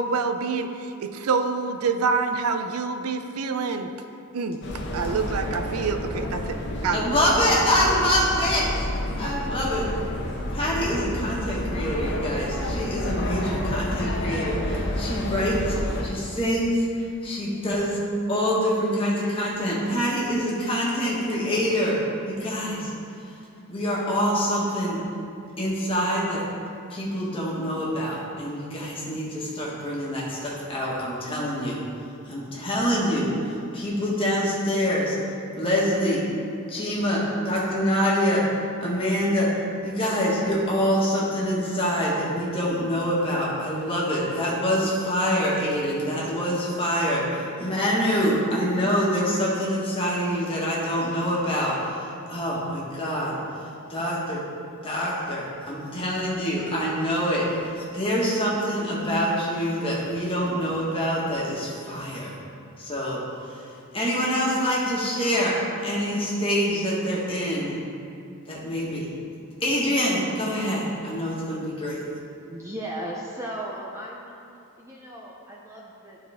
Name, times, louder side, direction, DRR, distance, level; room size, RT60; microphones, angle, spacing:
voice 1, 0.0-3.9 4.3-4.6 4.9-6.6 6.8-7.0, right 4 dB, 80° right, 7 dB, 0.5 m, -26 dB
sound 1, 4.6-16.0, left 1 dB, 50° left, 0.8 m, -30 dB
voice 2, 6.9-8.7 9.2-9.9 10.5-18.0 18.3-22.9 23.7-25.0 25.6-26.4 26.9-31.8 32.3-35.2 35.5-36.2 36.7-38.4 38.8-39.5 39.8-53.4 53.9-54.4 54.8-62.4 62.8-63.6 63.9-67.8 68.5-69.1 69.6-72.0, equal, 25° left, -5 dB, 1.4 m, -25 dB
voice 3, 72.5-74.3 74.8-76.2, right 1 dB, 15° right, -3 dB, 0.5 m, -36 dB
12.5 x 4.3 x 3.5 m, 2.5 s
head